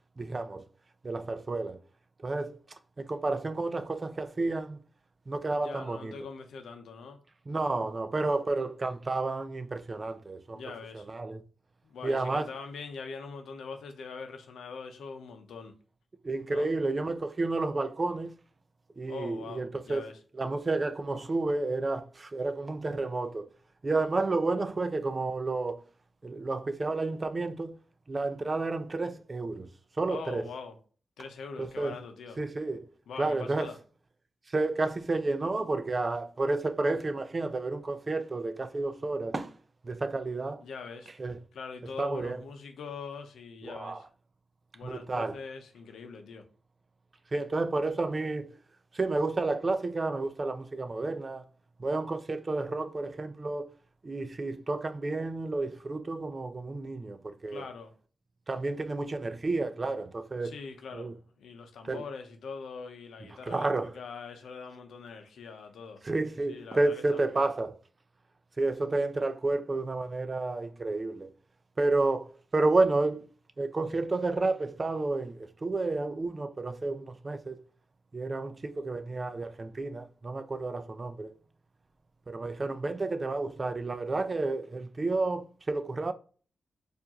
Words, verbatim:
digamos, de la zarzuela. Entonces, en comparación con otras cosas que hacían, no quedaba Ya, tan no te bonito. convenció tanto, ¿no? No, no, pero, pero cantaban impresionantes, son Ya ves. profesionales. Y Bueno, y si además, cantaban bien y habían un montón de voces, debe haber resonado eso un montón, ¿no? increíble, yo me cogí uno de los balcones y, Oh, y wow, ya entonces ves. la música como sube era, pf, era como un terremoto. Y además lo bueno fue que como lo, lo auspiciaba el ayuntamiento, la entrada eran tres euros, solo Oh, tres. wow. Tres euros, qué Entonces, barato, tío. sí, sí, Wow, qué claro, entonces pasada. se, casi se llenó porque a- por ese precio, imagínate, ver un concierto de casi dos horas de esa calidad, Ya ves. eh, Claro, y está todos muy buenos bien. músicos y ya ves. ¡Guau! Buenas Brutal. voces, increíble, tío. Sí, entonces por eso a mí, sí, me gusta la clásica, me gusta la música moderna. Voy a un concierto de rock, por ejemplo, y si tocan bien, lo disfruto como, como un niño, porque Claro. también tiene mucha energía, claro. Entonces, Sí, claro. uh, Y los te- tambores y todo, y la guitarra claro, eléctrica, eso le da un montón de energía a todo. sí, sí, Sí, la te- verdad que se está te muy bien. pasa. Sí, eso te entra al cuerpo de una manera increíble. Pero, pero bueno, eh, conciertos de rap he estado en, estuve a uno, pero hace unos meses, y era un chico que venía de Argentina, no me acuerdo ahora su nombre, pero me dijeron, vente que te va a gustar. Y la verdad que el tío se lo curraba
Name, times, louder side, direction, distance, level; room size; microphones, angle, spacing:
voice 1, 0.2-0.6 1.0-1.8 2.2-4.8 5.3-6.1 7.5-10.6 10.9-11.4 12.0-12.5 16.2-18.4 19.0-20.0 20.3-23.5 23.8-25.8 26.2-27.8 28.1-29.7 30.0-30.4 31.6-32.0 32.4-32.9 33.2-33.7 34.5-39.5 39.8-40.6 41.2-41.4 42.0-42.4 43.6-44.0 44.8-45.4 47.3-48.6 48.9-51.4 51.8-53.7 54.0-57.6 58.5-60.5 60.9-61.1 61.8-62.0 63.5-64.0 66.0-67.8 68.6-71.3 71.8-73.3 73.6-77.6 78.1-81.3 82.3-86.1, right 3 dB, 40° right, 0.4 m, -31 dB
voice 2, 5.5-7.2 10.5-11.1 11.8-15.7 16.5-16.7 19.1-20.2 30.1-30.8 31.2-32.4 33.1-33.8 40.6-41.1 41.5-44.0 44.7-46.5 57.5-57.9 60.4-66.0 66.5-67.5, left 5 dB, 85° left, 0.6 m, -43 dB
4.5 x 2.5 x 2.9 m
cardioid pair, 50°, 0 cm